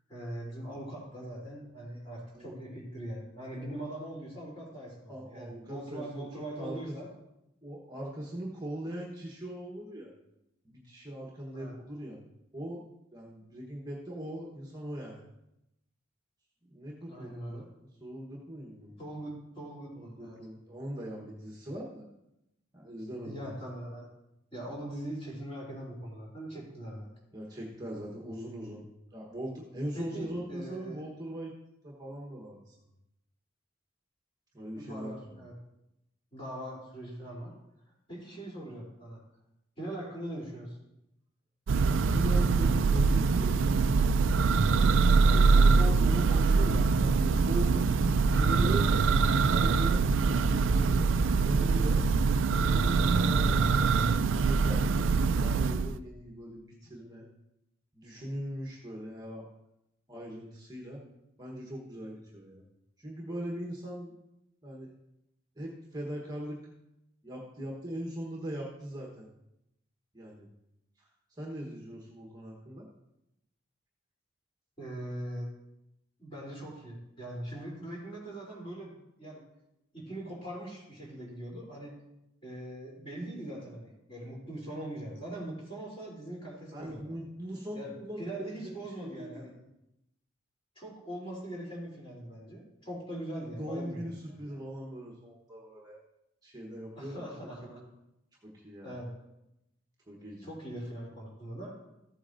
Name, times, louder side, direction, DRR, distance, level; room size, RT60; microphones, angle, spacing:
voice 1, 0.1-7.1 11.5-11.7 17.1-17.6 19.0-20.4 23.2-24.1 24.5-27.1 29.9-31.0 34.7-35.5 36.3-37.5 38.1-39.2 39.8-40.8 45.5-48.0 74.8-75.5 76.2-79.4 79.9-81.9 82.4-87.2 87.7-87.9 88.2-89.5 90.7-94.6 97.0-97.8 98.8-99.1 100.4-101.9, right 1 dB, 25° left, -4 dB, 3.3 m, -41 dB
voice 2, 5.1-6.9 7.6-10.1 10.6-12.2 12.5-12.8 13.1-15.2 16.6-17.7 18.0-19.1 19.9-22.1 22.7-23.5 27.3-28.8 29.1-31.5 31.8-32.8 34.5-35.2 42.0-43.6 44.8-45.8 47.5-47.8 48.3-52.0 52.6-54.0 54.3-57.3 57.9-59.5 60.1-61.0 61.4-62.6 63.0-64.1 64.6-64.9 65.6-66.6 67.2-69.2 70.1-70.5 71.0-71.1 71.4-72.8 86.7-89.6 93.6-96.0 96.4-97.8 98.4-99.0 100.1-100.5, right 1 dB, 20° right, -2 dB, 1.1 m, -40 dB
Church bell, 41.7-56.0, right 4 dB, 70° right, 0.4 m, -24 dB
14.5 x 7.9 x 2.6 m, 0.87 s
head